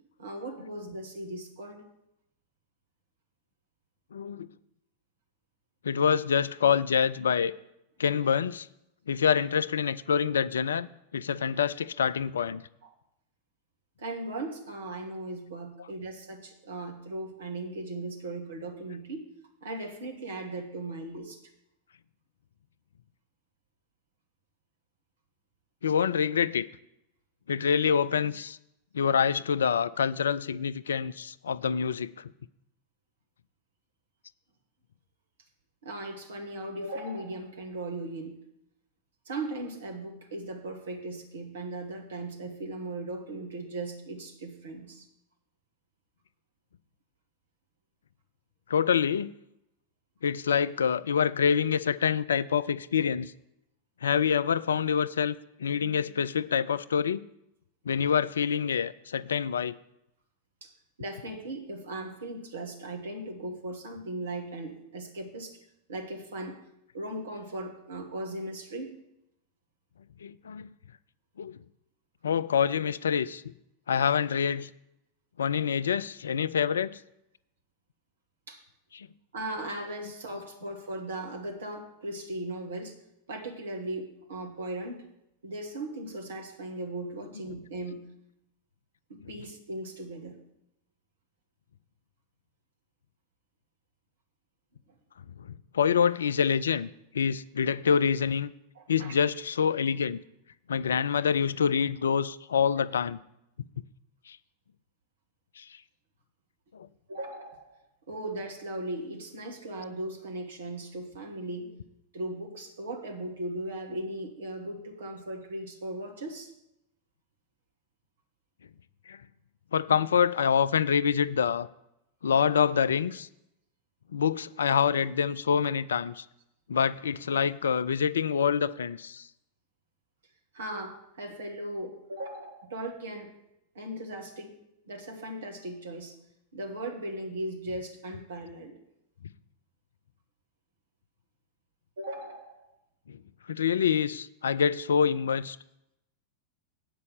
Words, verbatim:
Uh, what was the series called? It was just called Judge by Ken Burns. If you are interested in exploring that genre, it's a fantastic starting point. Ken Burns, uh, I know his work. It has such uh, thorough and engaging historical documentary. I definitely add that to my list. You won't regret it. It really opens your eyes to the cultural significance of the music. Uh, it's funny how different medium can draw you in. Sometimes a book is the perfect escape, and other times a film or a documentary is just its difference. Totally, it's like uh, you are craving a certain type of experience. Have you ever found yourself needing a specific type of story when you are feeling a certain vibe? Definitely, if I'm feeling stressed, I tend to go for something light and escapist, like a fun rom-com for uh, cozy mystery. Oh, cozy mysteries. I haven't read one in ages. Any favorites? Uh, I have a soft spot for the Agatha Christie novels, particularly uh, Poirot. There's something so satisfying about watching them piece things together. Poirot is a legend. His detective reasoning is just so elegant. My grandmother used to read those all the time. Oh, that's lovely. It's nice to have those connections to family through books. What about you? Do you have any uh, good to comfort reads or watches? For comfort, I often revisit the Lord of the Rings books. I have read them so many times, but it's like uh, visiting all the friends. Ha, a fellow Tolkien enthusiastic. That's a fantastic choice. The word building is just unparalleled. It really is. I get so immersed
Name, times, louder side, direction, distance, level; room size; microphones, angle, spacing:
voice 1, 0.2-1.8 14.0-19.3 19.6-21.4 35.8-38.4 39.2-45.1 60.6-60.7 61.0-65.6 65.9-66.6 66.9-69.0 78.5-78.6 79.3-82.9 83.3-85.0 85.4-88.0 89.1-90.4 98.7-99.1 107.1-107.8 108.1-111.7 112.1-116.5 130.5-133.3 133.7-134.5 134.8-136.1 136.5-138.8 142.0-142.7, right 1 dB, 65° right, 1.6 m, -38 dB
voice 2, 4.1-4.5 5.8-7.5 8.0-8.7 9.1-10.9 11.1-12.6 15.8-15.9 25.8-26.7 27.5-28.6 28.9-32.3 48.7-49.3 50.2-53.3 54.0-57.2 57.9-59.8 70.2-70.7 71.4-71.6 72.2-73.4 73.9-74.7 75.4-77.0 78.9-79.1 95.4-95.5 95.7-98.5 98.9-100.2 100.7-103.2 104.3-104.4 105.6-105.7 106.7-106.9 119.1-119.2 119.7-121.7 122.2-123.3 124.1-126.3 126.7-129.3 143.1-143.2 143.5-145.6, left 7 dB, 65° left, 0.3 m, -26 dB
8.5 x 5.3 x 7.2 m
figure-of-eight pair, 90°, 0 cm